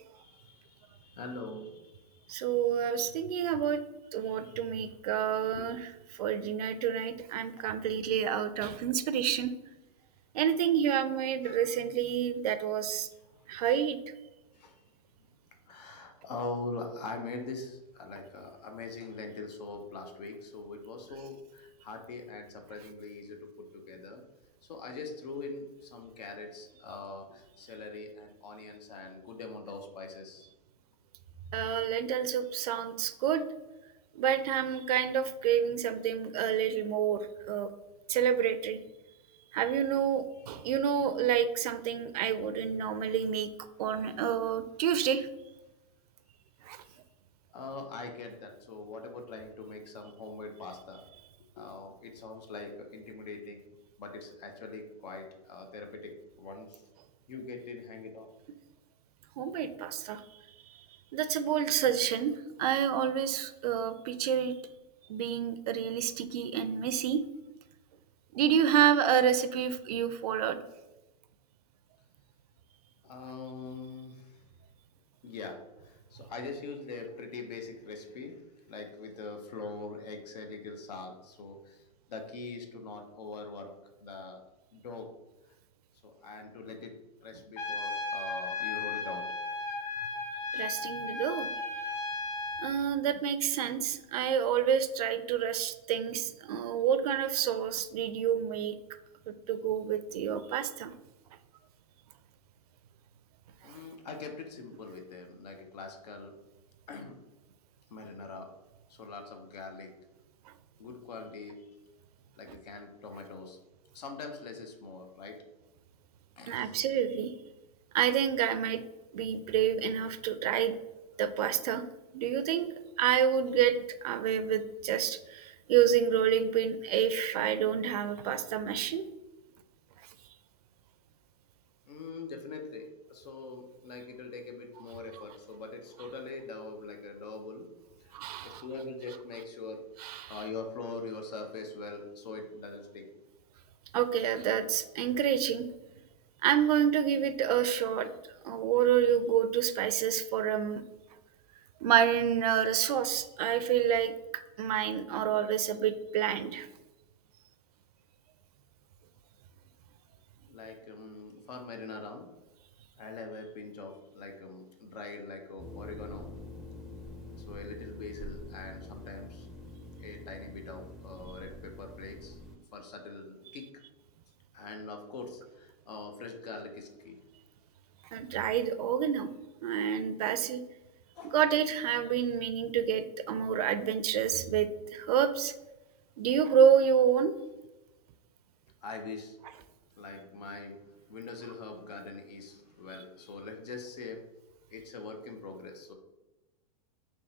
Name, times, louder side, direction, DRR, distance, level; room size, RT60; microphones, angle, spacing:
voice 1, 0.1-2.4 4.2-4.9 5.3-5.7 7.6-7.7 11.4-11.8 13.3-13.4 14.5-14.8 15.7-24.2 24.7-30.5 40.6-40.7 47.5-51.0 51.6-53.6 54.0-56.8 57.3-58.3 73.0-74.4 75.2-78.4 78.7-81.8 82.1-83.7 84.0-84.4 84.7-85.1 86.0-86.9 87.2-89.2 103.6-106.3 106.9-107.2 107.9-108.5 108.9-109.9 110.8-111.6 112.4-113.6 113.9-115.4 116.4-116.7 131.9-137.7 138.0-139.8 140.3-143.0 160.5-162.3 163.0-166.3 167.4-169.5 170.0-172.4 172.7-173.7 174.5-177.2 181.2-181.4 188.8-189.4 190.0-190.8 191.1-194.2 194.7-195.9, left 3 dB, 80° left, 5 dB, 0.8 m, -43 dB
voice 2, 2.3-3.8 4.1-9.5 10.3-13.1 13.5-14.0 31.5-33.4 34.2-37.7 38.1-38.8 39.5-43.5 43.8-45.3 46.7-46.8 59.4-60.2 61.1-64.6 65.1-67.2 68.3-70.6 90.5-91.5 92.6-98.7 99.3-100.9 103.6-103.7 116.5-117.3 117.9-118.8 119.1-120.8 121.2-121.8 122.1-123.8 124.0-129.1 138.1-138.6 140.0-140.4 143.9-145.7 146.4-148.1 148.4-150.8 151.8-154.1 154.6-156.7 178.1-179.3 179.6-180.6 181.3-185.5 186.2-187.3, right 9 dB, 70° right, 12 dB, 0.4 m, -28 dB
Trumpet, 87.6-92.8, left 3 dB, 40° left, 1.4 m, -35 dB
sound 1, 165.6-172.6, left 1 dB, ahead, 0.4 m, -46 dB
3.6 x 3.0 x 4.1 m, 1.0 s
hypercardioid pair, 120°, 20 cm